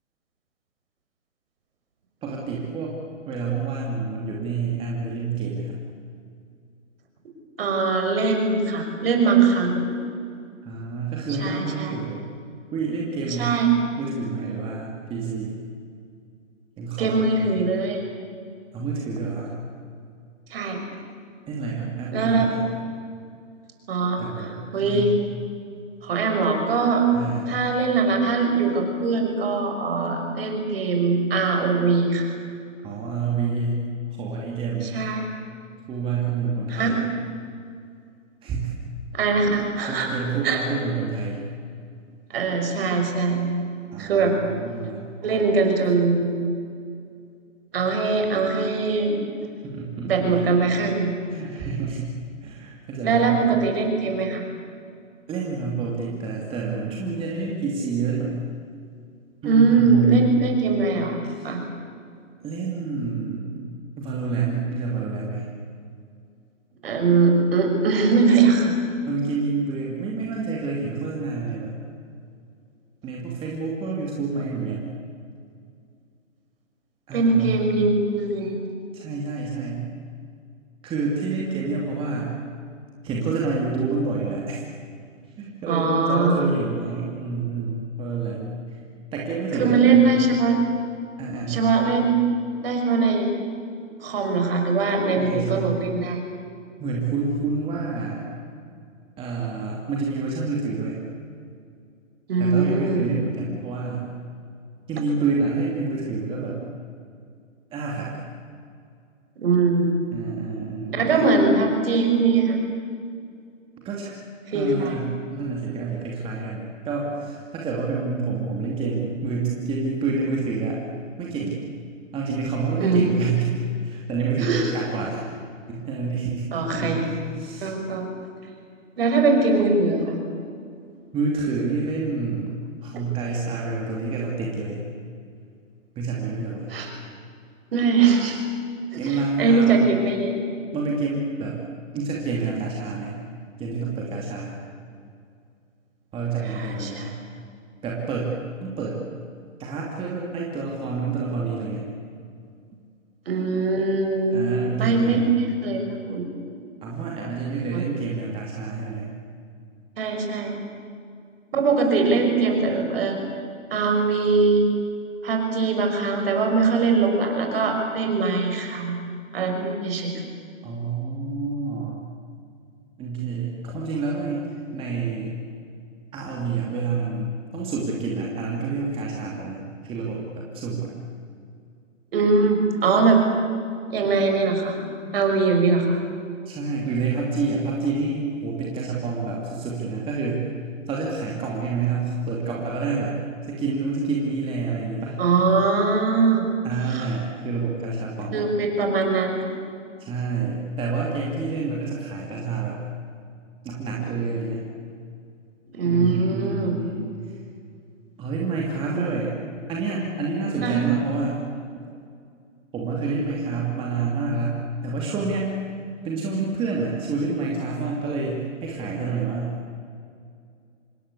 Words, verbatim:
ปกติพวกเวลาว่างๆวันหยุดนี่แอมได้เล่นเกมไหมครับเออเล่นค่ะเล่นบางครั้งอ่าก็คือไม่ใช่ไม่ใช่คือแบบอุ้ยเล่นเกมใช่มือถือไหมหรือว่าพีซีเกมคอมเกมมือถือเลยเอามือถือเหรอใช่เล่นอะไรครับแอมแล้วแล้วเล่นอะไรอ๋อแบบเฮ้ยที่ของแอมเหรอก็อ่าถ้าเล่นแล้วนะถ้าอยู่กับเพื่อนก็เออเล่นเกม อาร์ โอ วี ค่ะอ๋ออาร์วีโหอันนี้เกมใช่คู่บ้านคู่เมืองคนไทยฮะอะไรนะคะ คู่เกมคู่บ้านคู่เมืองคนไทยเออใช่ใช่อ๋คือแบบอเล่นกันจนเอาให้เอาให้แบตหมดกันไปข้างหนึ่งเข้าใจได้แล้วแล้วปกติเล่นเกมไหมคะเล่นครับปกติแต่แต่เหมือนช่วงนี้จะเล่นพีซีเยอะหน่อยอือืมเล่นม เล่นเกมอะไรเหรออ่ะเล่น Valorant ครับรู้จัก Valorant ไหมอืมอืมอืมไม่เคยอะค่ะมันเป็นเกมยิงปืนไม่ไม่มั่นใจเคยเห็นโฆษณาในแบบในพวก Facebook พวก YouTube ไหมแบบเนี้ยอ่เป็นเกมายิงปืนใช่ใช่ใช่คือที่เล่นเกมเนี่ยเพราะว่าเห็นโฆษณาใน YouTube มันบ่อยแหละก็เลอ๋อยไม่มั่นใจว่าเคยเห็นไหมอืมอืม Valorant แต่เกมมือถือคือมันเล่นเล่นเป็นได้เฉพาะอ่าอ่าเฉพาะเล่นได้เฉพาะในคอมเหรอคะหรือว่าในใช่มือก็ใช่โหลดเล่นได้เหมือนคุ้นๆว่าเอ่อมันจะมีเวอร์ชันมือถือด้วยอืแต่ก็ยังไม่เคยเล่นมเหมือนกันเพราะว่าเกมยิงปืนอะถ้าเล่นในมือถือมันก็แบบยากอะ อืมอ่าอ่าอ่าแล้วก็เหมือนพับจีพวกนี้ค่ะก็ใช่เออฟรีไฟนั่นน่ะสิก็อาจจะคล้ายๆกันก็ถ้าเกิดว่าเป็นผมผมเล่นเกมมือเกมยิงปืนในมือถืออะไม่เก่งเอาจริงในคอมก็ไม่อืมเก่งเหมือนกันแต่ในมือถือจะกากกว่าแค่นั้นเองโอเคก็ก็แล้วถ้าเป็นเกมมือถืออะค่ะมือถือนี่เล่นฮองไกสตาร์เรลตัวนี้กำลังติดเลยรู้จักไหมรู้จักไหมไม่เกมรันอ่าไอ้รู้จักเกมไม่เยอะมันเป็นเกมแบบรู้จักเกมแนวกาชาไหมเกมที่ต้องเปิดกาชาพอรู้จักแนวเกมนั้นไหมใช่แบบเปิดต้องเปิดการ์ดเพื่อได้ตัวละครนู้นตัวละครนี้อะไรเงี้ย อืมอ่าเป็นเกไม่ไม่มแนวนั้นไม่เคยค่ะคุณเอาว่าแอมน่าจะไม่เคยเล่นเกมแนวกาชาใช่ไหมใช่ใช่ เพราะปกติเล่นเกมแต่แบบเออ อาร์ โอ วี พับจีบางครั้งแต่ว่าไม่ค่อยเล่นลบละแล้วก็เล่นไมค์ค่ะอะไรพวกนี้เฉยๆค่ะอ๋อโอเคความจริงแล้วในใน อาร์ โอ วี อวีอ่ะเวลามันต้องสุ่มสกินอ่ะอันนั้นก็เรียกว่ากาชาถูกไหมคือระบบแบบสุ่มอ่ะอืมอ๋อแบบอย่างในนี่เหรอคะ อาร์ โอ วี แบบนี้เหรอคะใช่หรือในพับจีอ่ะพับจีนี่โหเป็นกาชาปองแบบสุดๆเลยนะก็คือเขาจะขายกล่องใช่ไหมครับเปิดกล่องแล้วก็ได้แบบสกินนู้นสกินนี้แลอะไรอย่างงี้ป่ะอ๋ออ่านั่นแหละคือระบบกาชาปองคือเป็นประมาณนั้นใช่แต่ว่าเกมที่เล่นมันก็จะขายกาชาแบบหนักๆเลยอะไรเงี้ย อือืมอืมอืมมอ๋อเล่น Minecraft ด้วยอันเนี้ยอันนี้น่าสนใจมากเพราะว่าผมมาเคยเล่น Minecraft มานานมากแล้วแต่ว่าช่วงเนี้ยเป็นช่วงที่เพื่อนอ่ะชวนเล่น Minecraft มากก็เลยให้ขายซะหน่อยว่า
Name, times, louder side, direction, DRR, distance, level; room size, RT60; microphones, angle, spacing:
voice 1, 2.2-2.9 3.3-5.8 10.6-12.2 12.7-13.5 14.0-15.5 16.8-17.5 18.7-19.6 21.5-22.8 24.2-25.1 27.1-27.5 32.8-33.8 34.2-34.9 35.9-37.0 38.4-38.7 39.9-41.4 43.9-45.0 49.6-50.4 51.3-52.1 52.4-53.4 55.3-58.4 59.4-60.3 61.2-61.6 62.4-63.6 64.0-65.5 69.1-71.8 73.0-74.9 77.1-77.6 78.9-79.9 80.8-82.4 83.0-84.6 85.4-88.8 89.1-90.2 91.2-91.8 95.2-95.7 96.8-98.2 99.2-101.0 102.4-104.1 104.9-106.6 107.7-108.1 110.1-111.2 113.8-114.2 114.5-120.8 121.2-121.6 122.1-123.5 123.8-125.3 125.7-127.7 131.1-134.8 136.0-136.7 138.9-139.8 140.7-141.6 141.9-143.1 143.6-144.6 146.1-147.2 147.8-148.3 148.6-149.0 149.6-151.8 154.3-155.5 156.8-159.1 170.6-172.0 173.0-175.4 176.1-180.9 186.5-190.5 190.9-193.2 193.5-195.2 196.6-198.5 200.0-202.8 203.6-204.6 205.8-207.3 208.2-209.4 209.7-211.4 212.7-215.5 216.0-219.7, right 4 dB, 15° right, -2 dB, 2.8 m, -28 dB
voice 2, 7.6-9.8 11.4-11.9 13.4-13.7 17.0-18.0 20.5-20.8 22.1-22.5 23.9-25.1 26.0-27.1 27.5-32.3 34.9-35.3 36.7-37.0 39.1-40.1 40.4-40.6 42.3-43.5 44.0-44.4 45.2-46.3 47.7-49.1 50.0-51.2 53.0-54.4 59.4-61.2 61.4-61.6 66.8-68.7 77.1-78.6 85.7-86.5 89.6-90.6 91.5-92.3 92.6-93.3 94.0-96.2 102.3-103.0 109.4-109.9 110.9-112.6 114.5-115.0 122.8-123.1 124.4-124.7 126.5-127.1 127.6-128.1 129.0-130.2 136.7-136.9 137.7-138.4 138.9-140.4 146.4-147.1 153.3-154.4 154.7-156.3 157.7-157.8 160.0-160.6 161.5-163.2 163.7-164.7 165.2-169.0 169.3-170.1 182.1-183.2 183.9-184.8 185.1-186.0 195.2-196.4 196.9-197.1 198.3-199.4 205.7-206.8 208.9-209.1 210.6-210.8, right 4 dB, 45° right, 3 dB, 6.0 m, -21 dB
26.0 x 21.5 x 8.5 m, 2.3 s
figure-of-eight pair, 140°, 39 cm